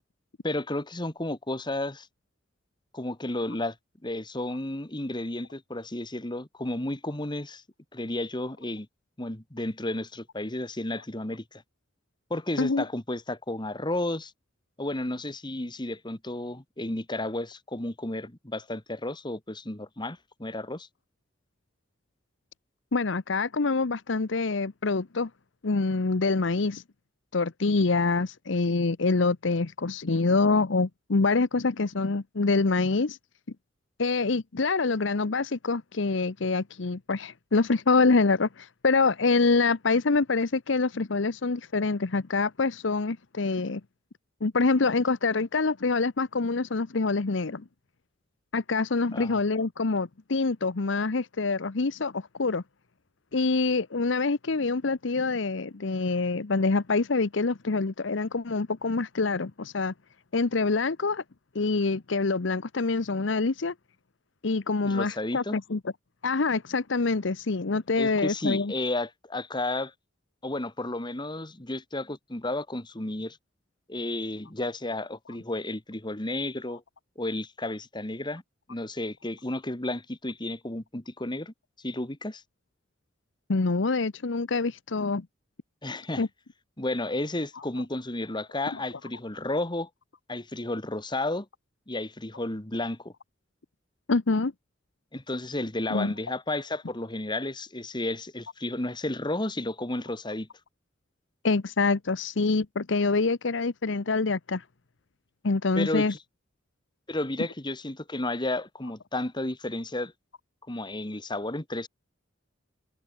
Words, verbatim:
pero creo que son como cosas, como que lo, las, eh, son ingredientes, por así decirlo, como muy comunes, creería yo, en, como en- dentro de nuestros países, así en Latinoamérica, porque se está Ujú. compuesta con arroz, o bueno, no sé si, si de pronto en Nicaragua es común comer bastante arroz o pues normal comer arroz. Bueno, acá comemos bastante productos mm, del maíz, tortillas, eh, elotes cocido o varias cosas que son del maíz. Eh, y claro, los granos básicos que, que aquí, pues, los frijoles, el arroz. Pero en la paisa me parece que los frijoles son diferentes. Acá, pues, son, este, por ejemplo, en Costa Rica los frijoles más comunes son los frijoles negros. Acá son los Ajá. frijoles como tintos, más, este, rojizo, oscuro. Y una vez que vi un platillo de, de bandeja paisa, vi que los frijolitos eran como un poco más claros, o sea, entre blancos y que los blancos también son una delicia y como El más rosadito. cafecitos. Ajá, exactamente, sí, no Es que te sí, sabía. eh, ac- acá, o bueno, por lo menos yo estoy acostumbrado a consumir eh, ya sea o frijol, el frijol negro o el cabecita negra, no sé, que uno que es blanquito y tiene como un puntico negro, ¿sí lo ubicas? No, de hecho nunca he visto. Bueno, ese es común consumirlo acá. Hay frijol rojo, hay frijol rosado y hay frijol blanco. Ujú. Entonces el de la bandeja paisa por lo general es ese es el frijol, no es el rojo, sino como el rosadito. Exacto, sí, porque yo veía que era diferente al de acá. Pero Entonces, Pero mira que yo siento que no haya como tanta diferencia como en el sabor entre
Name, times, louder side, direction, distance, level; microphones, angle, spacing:
voice 1, 0.4-2.1 2.9-3.8 4.0-7.6 7.9-8.9 9.2-11.6 12.3-14.3 14.8-20.9 49.1-49.4 64.8-65.6 67.9-69.9 70.4-73.4 73.9-76.8 77.2-78.4 78.7-82.4 85.8-86.2 86.8-89.9 90.3-91.5 91.9-93.1 95.1-100.5 105.8-106.2 107.1-110.1 110.7-111.9, left 1 dB, 25° left, 1.9 m, -32 dB
voice 2, 22.9-25.3 25.6-26.8 27.3-33.2 34.0-43.8 44.4-47.6 48.5-52.6 53.3-59.9 60.3-61.2 61.5-63.7 64.4-65.8 66.2-68.7 83.5-85.3 86.2-86.3 88.7-88.8 94.1-94.5 95.9-96.1 101.4-104.6 105.4-106.1, left 3 dB, 70° left, 0.8 m, -26 dB
head